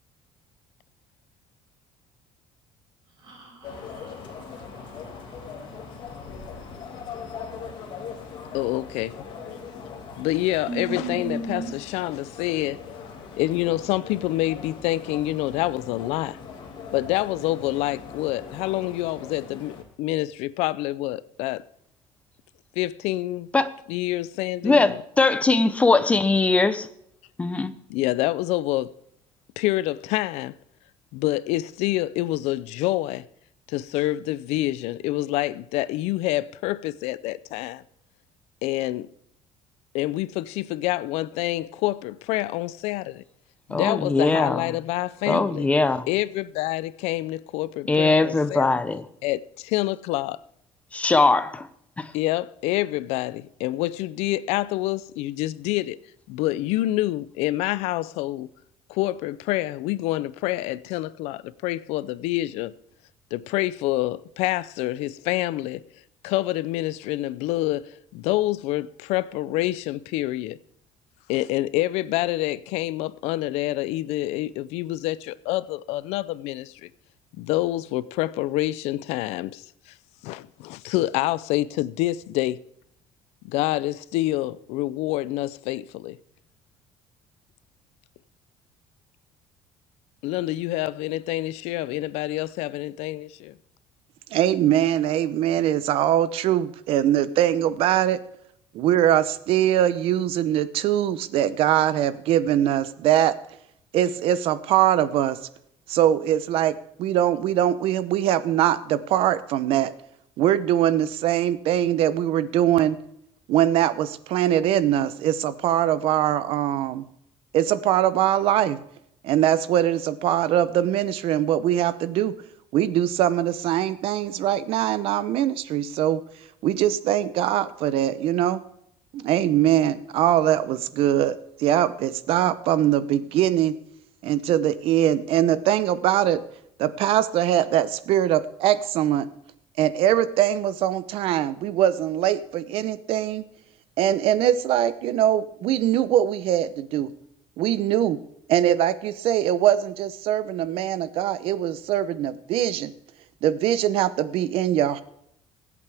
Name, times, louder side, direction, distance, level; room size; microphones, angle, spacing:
sound 1, 3.2-6.6 9.4-9.8 10.1-10.2 10.7-11.7, right 3 dB, 45° right, 5.5 m, -37 dB
sound 2, 3.6-19.8, left 6 dB, 45° left, 2.1 m, -40 dB
voice 1, 8.5-9.2 10.2-12.8 13.4-16.4 16.9-21.6 22.8-23.5 23.9-25.0 27.9-28.9 29.6-30.5 31.1-33.3 33.7-37.8 38.6-39.1 39.9-43.2 43.7-45.7 46.1-48.7 49.2-50.4 52.1-56.0 56.3-58.5 58.9-62.7 63.3-65.8 66.2-70.6 71.3-76.9 77.4-79.6 80.2-82.6 83.4-86.2 90.2-93.5, left 16 dB, 90° left, 0.5 m, -27 dB
voice 2, 24.6-26.9 27.4-27.7 43.7-44.6 45.2-46.0 47.9-49.0 50.9-51.7 52.0-52.1, left 3 dB, 10° left, 0.7 m, -20 dB
voice 3, 94.3-98.2 98.8-103.4 103.9-105.4 105.9-109.9 110.4-113.0 113.5-117.1 117.5-118.8 119.2-122.3 122.7-126.2 126.6-128.6 129.1-133.8 134.2-136.4 136.8-139.3 139.8-143.4 144.0-147.1 147.6-148.2 148.5-152.9 153.4-155.0, right 11 dB, 60° right, 0.8 m, -22 dB
22.0 x 8.4 x 3.5 m
cardioid pair, 160°, 11 cm